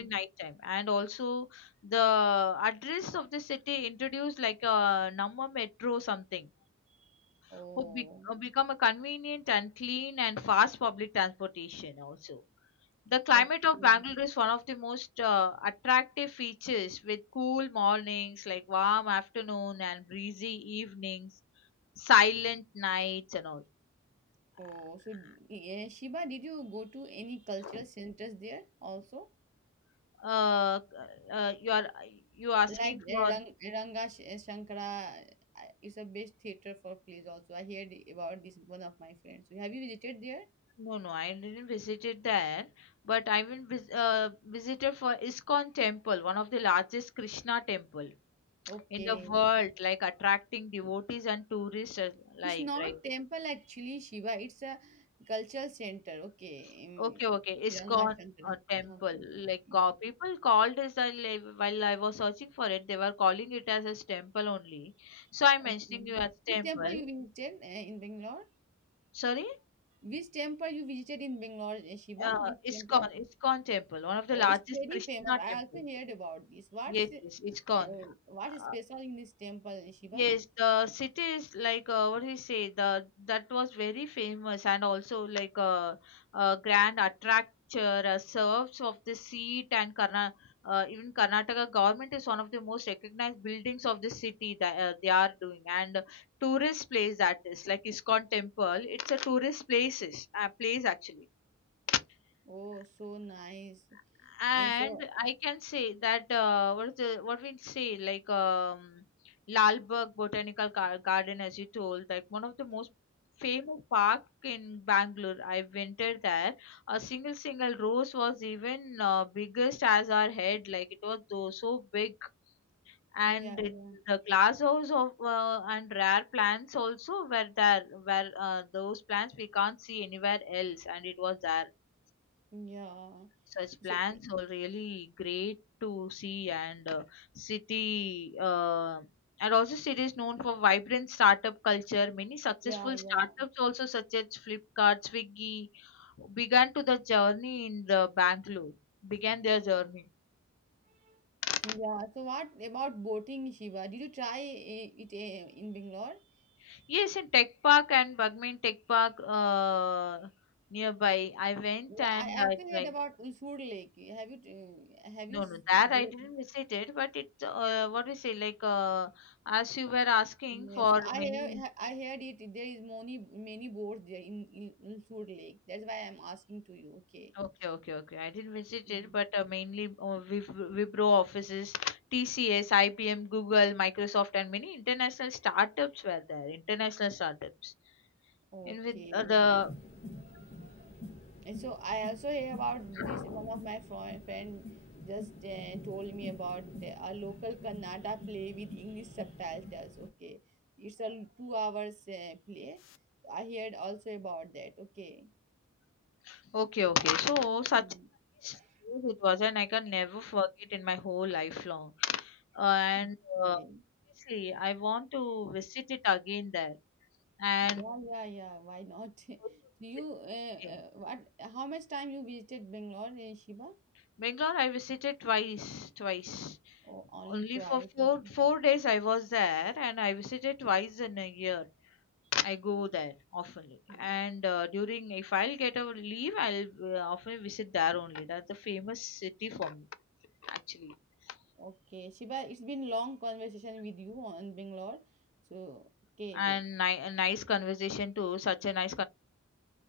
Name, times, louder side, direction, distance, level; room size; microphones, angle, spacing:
voice 1, 0.0-6.5 7.8-12.4 13.1-21.3 22.0-23.6 27.6-27.7 30.2-33.3 40.8-42.7 43.1-48.1 48.9-53.0 57.0-58.1 58.4-67.0 69.1-69.6 72.2-75.4 76.9-77.1 77.4-78.0 78.6-78.7 80.1-87.4 87.7-90.3 90.6-101.2 101.9-102.0 104.3-109.0 109.5-112.9 113.4-122.1 123.1-123.7 124.1-131.7 133.6-135.6 135.8-139.1 139.4-148.7 149.0-150.0 151.4-151.6 156.6-160.3 160.7-162.9 165.3-171.6 177.3-187.7 188.7-189.7 193.0-193.5 206.3-207.8 208.4-208.6 208.8-213.6 214.3-216.8 217.4-217.8 220.6-220.8 224.2-226.6 227.2-231.7 232.3-239.8 240.4-240.9 246.3-249.0, left 7 dB, 65° left, 0.3 m, -31 dB
voice 2, 7.5-8.3 13.3-13.4 13.8-14.0 24.6-29.3 32.7-40.5 48.7-49.5 52.4-57.2 57.7-58.5 58.8-59.2 59.7-59.9 65.6-66.2 66.5-68.5 70.0-73.1 74.3-77.2 77.7-80.3 102.5-103.8 104.5-105.0 123.3-124.0 132.5-133.3 133.9-134.2 142.6-143.3 151.0-151.2 151.6-156.2 161.9-166.1 170.5-177.3 178.9-179.1 188.5-189.4 190.2-190.9 191.4-194.6 195.0-200.4 200.8-202.8 203.2-205.3 207.8-208.0 208.5-208.7 213.0-213.1 213.4-213.8 217.6-223.8 226.8-228.1 233.9-234.1 241.6-245.0 245.5-245.9 246.2-246.6, right 2 dB, 35° right, 0.4 m, -41 dB
sound 1, 189.6-200.1, left 2 dB, 30° left, 0.7 m, -48 dB
2.5 x 2.4 x 2.4 m
head